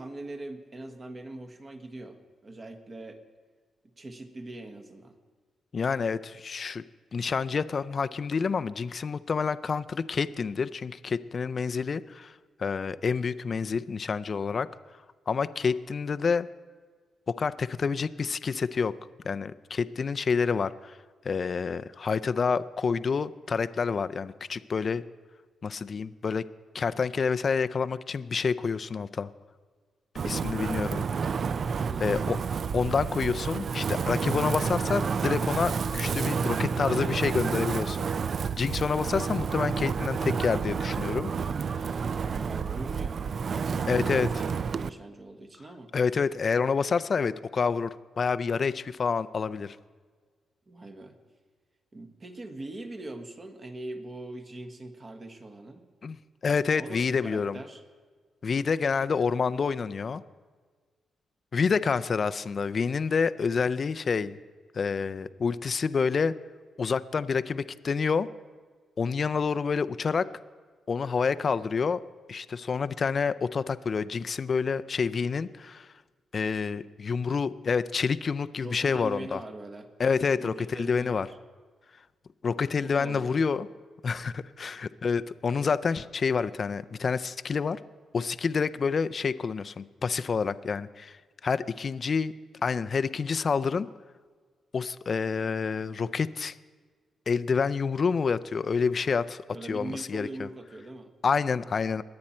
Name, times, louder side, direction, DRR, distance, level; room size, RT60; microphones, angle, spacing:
voice 1, 0.0-3.2 4.0-5.1 31.8-32.2 42.2-45.9 50.7-51.2 51.9-55.9 56.7-57.8 78.5-79.9 80.4-81.4 82.8-83.3 99.5-101.1, right 2 dB, 35° right, 7 dB, 1.4 m, -42 dB
voice 2, 5.7-6.8 7.1-12.3 12.6-14.7 15.3-16.5 17.3-18.9 19.2-21.0 21.2-25.0 25.6-26.4 26.7-29.3 30.2-31.0 32.0-32.4 32.7-38.1 38.6-41.3 41.9-42.0 43.9-44.3 45.9-49.8 56.0-56.2 56.4-57.6 58.4-60.2 61.5-64.4 64.7-66.3 66.8-68.3 69.0-70.3 70.9-72.0 72.3-75.9 76.3-79.4 80.0-81.3 82.4-83.7 84.0-87.8 88.1-91.2 91.4-92.3 92.6-93.9 94.7-96.5 97.3-100.5 101.2-102.0, left 5 dB, 45° left, 13 dB, 0.4 m, -28 dB
Wind, 30.2-44.9, right 6 dB, 50° right, 0.3 m, -30 dB
21.5 x 8.7 x 4.3 m, 1.5 s
cardioid pair, 100°, 0 cm